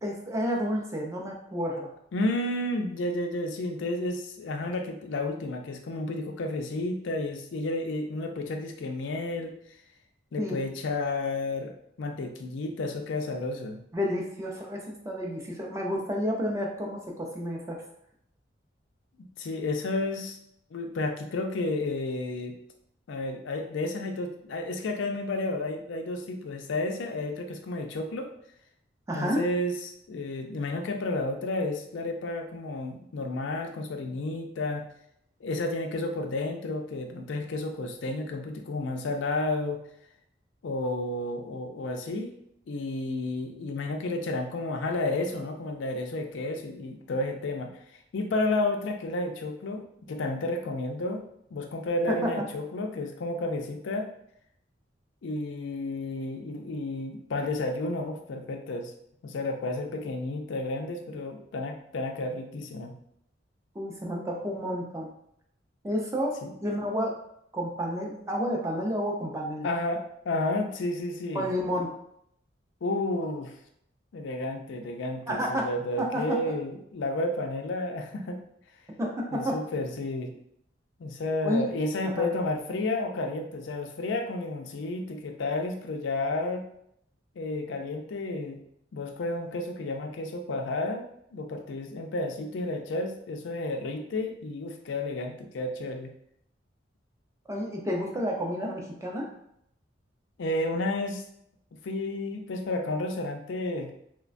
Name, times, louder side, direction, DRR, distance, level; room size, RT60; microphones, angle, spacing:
voice 1, 0.0-1.9 10.4-10.6 13.9-17.8 29.1-29.4 52.2-52.4 63.8-65.1 65.8-67.2 67.5-69.7 71.3-71.9 75.3-75.7 75.9-76.4 79.0-79.6 81.4-81.6 82.2-82.3 97.5-99.3, equal, 15° right, -1 dB, 0.4 m, -30 dB
voice 2, 2.1-9.5 10.3-11.7 12.0-13.8 19.4-20.4 20.7-22.5 23.1-28.3 29.2-34.8 35.4-39.8 40.6-42.3 42.7-47.7 48.1-51.2 51.5-54.1 55.2-58.9 59.2-62.9 66.4-66.5 69.6-71.5 72.8-73.5 74.1-78.4 79.3-80.3 81.0-86.6 87.4-88.6 88.9-91.1 91.3-96.1 100.4-101.2 101.8-103.9, left 2 dB, 80° left, 4 dB, 0.4 m, -31 dB
3.1 x 2.1 x 2.5 m, 0.72 s
head